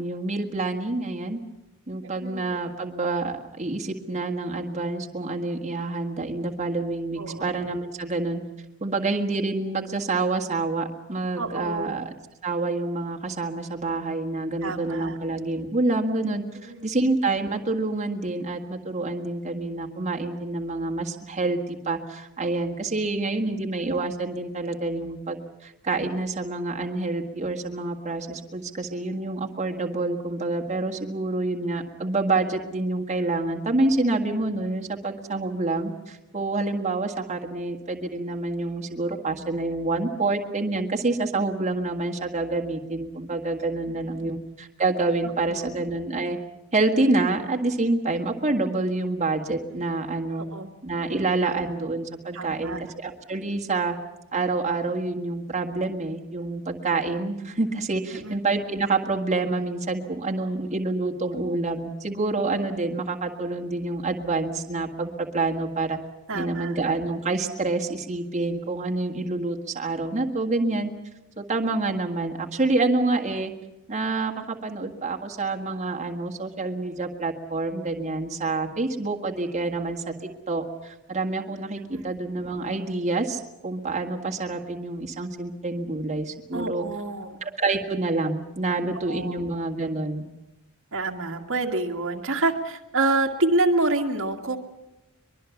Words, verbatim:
Yung meal planning, ayan. Yung 'pag na pagpa-iisip na ng advance kung ano yung ihahanda in the following weeks para naman sa gano'n, kumbaga hindi rin magsasawa-sawa, mag Oo. ah, sasawa yung mga kasama sa bahay na ganito na lang Tama. palagi yung ulam, gano'n. The same time, matulungan din at maturuan din kami na kumain din ng mga mas healthy pa, ayan. Kasi ngayon hindi maiiwasan din talaga yung pagkain na sa mga unhealthy or sa mga processed foods kasi yun yung affordable kumbaga. Pero siguro yun nga, pagba-budget din yung kailangan. Tama yung sinabi mo 'no, yung sa pagsahog lang. Kung halimbawa sa karne, puwede rin naman yung siguro kasya na yung one fourth ganyan, kasi sa sahog lang naman siya gagamitin. Kumbaga gano'n na lang yung gagawin para sa gano'n ay healthy na at the same time affordable yung budget na ano, Oo. na ilalaan doon sa pagkain. Tama. Kasi actually sa araw-araw yun yung problem, eh, yung pagkain. Kasi yun pa yung pinakaproblema minsan kung anong ilulutong ulam. Siguro ano din, makakatulong din yung advance na pagpaplano para 'di Tama. naman gaanong ka-stress isipin kung ano yung iluluto sa araw na 'to, ganyan. So, tama nga naman. Actually ano nga, eh, nakakapanood pa ako sa mga ano, social media platform, ganyan, sa Facebook o di kaya naman sa TikTok. Marami akong nakikita dun na mga ideas kung paano pasarapin yung isang simpleng gulay. Siguro Oo. ta-try ko na lang na lutuin yung Oo. mga gano'n. Tama, puwede yun. Tsaka, ah, tignan mo rin 'no kung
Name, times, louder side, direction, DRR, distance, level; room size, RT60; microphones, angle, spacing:
voice 1, 0.0-1.4 1.9-8.4 8.8-12.1 12.4-46.4 46.7-50.5 50.8-54.0 54.3-66.0 66.3-70.9 71.4-73.5 73.9-80.0 80.5-86.8 87.4-90.2, right 2 dB, 30° right, 2 dB, 1.8 m, -27 dB
voice 2, 2.0-2.5 7.2-7.5 11.4-12.0 14.6-15.2 16.5-16.9 45.2-45.7 49.7-49.8 50.4-50.7 52.3-52.8 58.1-58.4 66.3-66.8 81.9-82.1 86.5-87.4 88.9-89.4 90.9-94.6, right 2 dB, 65° right, 4 dB, 1.9 m, -28 dB
23.5 x 22.5 x 7.2 m, 1.0 s
head